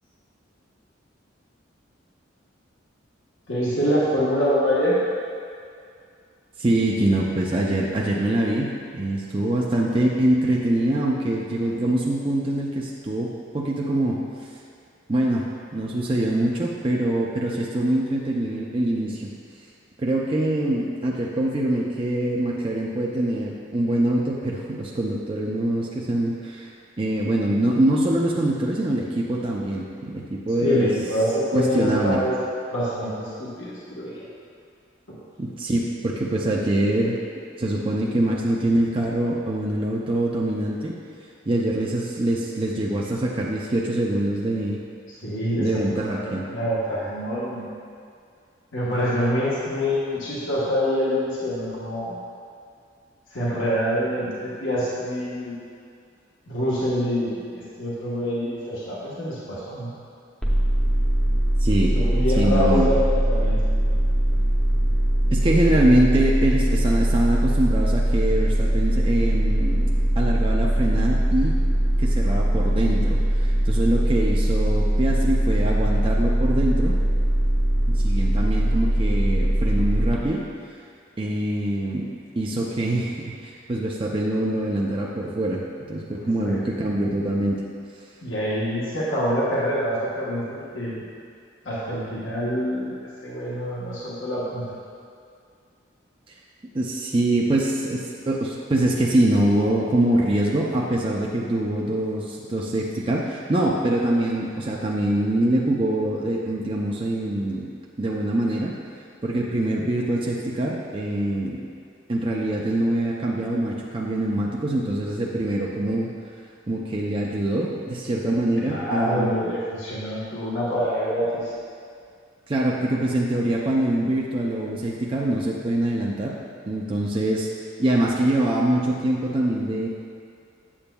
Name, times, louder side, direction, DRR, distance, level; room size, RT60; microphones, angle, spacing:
voice 1, 3.5-5.0 30.6-32.4 32.7-34.3 35.1-35.2 45.1-47.7 48.7-52.2 53.3-55.5 56.5-59.9 61.9-63.7 86.2-86.8 88.2-91.0 91.6-94.6 118.6-121.5, equal, 75° left, -8 dB, 1.2 m, -26 dB
voice 2, 6.6-14.2 15.1-15.5 15.7-19.3 20.0-26.7 27.0-30.9 31.5-32.2 35.4-37.2 37.6-41.0 41.5-44.8 45.6-46.5 61.6-62.0 62.4-62.9 65.3-69.9 70.2-71.6 72.0-77.0 77.9-80.4 81.2-87.6 96.7-107.7 108.0-108.7 109.2-111.7 112.1-116.1 116.7-119.3 122.5-126.4 126.7-127.5 127.8-129.9, right 1 dB, 25° right, -4 dB, 0.5 m, -24 dB
sound 1, 60.4-80.2, right 1 dB, 5° left, 0.7 m, -21 dB
8.6 x 7.8 x 2.3 m, 2.3 s
head